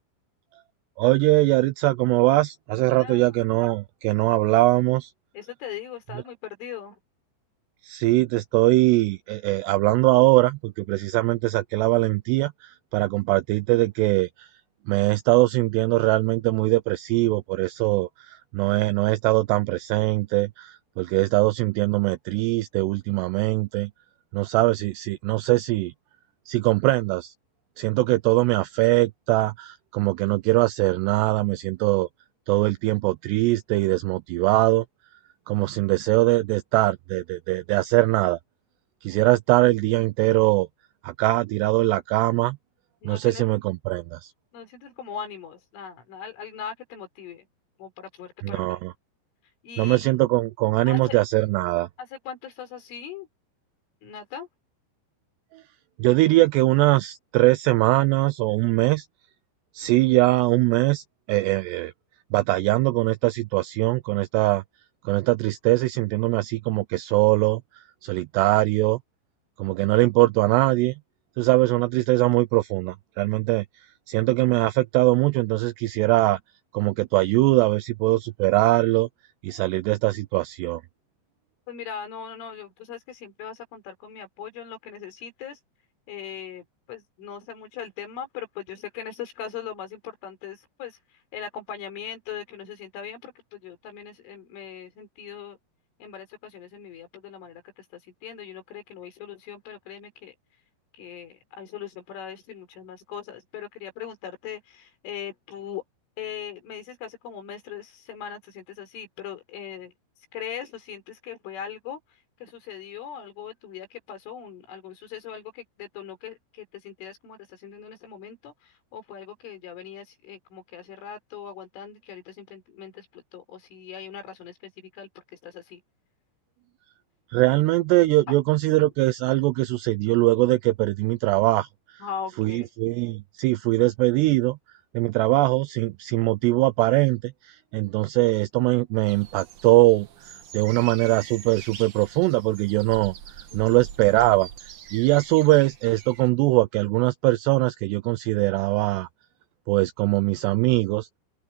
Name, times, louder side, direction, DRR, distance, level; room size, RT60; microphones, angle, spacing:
voice 1, 1.0-5.1 7.8-14.5 14.9-23.9 24.3-25.9 26.5-27.3 27.8-32.1 32.5-34.9 35.5-38.4 39.0-40.7 41.0-42.6 43.1-44.3 48.4-48.9 49.8-51.9 55.5-55.6 56.0-59.1 59.7-61.9 62.3-64.6 65.1-67.6 68.0-69.0 69.6-71.0 71.4-76.4 76.7-79.1 79.4-80.8 127.3-131.7 131.9-132.0 132.4-134.6 134.9-149.1 149.7-151.1, right 19 dB, 90° right, 2.4 m, -21 dB
voice 2, 2.9-3.3 5.3-7.0 43.0-43.5 44.5-47.5 47.8-48.8 49.6-50.1 50.9-51.2 52.0-53.3 54.0-54.5 68.5-68.6 74.2-74.3 81.7-85.6 86.1-91.0 91.3-95.6 96.0-100.4 101.0-105.8 106.2-109.9 110.3-112.0 112.4-125.1 125.4-125.8 128.3-128.4 132.0-132.7 143.5-143.8, left 8 dB, 85° left, 7.1 m, -39 dB
sound 1, 139.1-146.3, right 9 dB, 65° right, 2.0 m, -43 dB
open air
omnidirectional pair, 5.5 m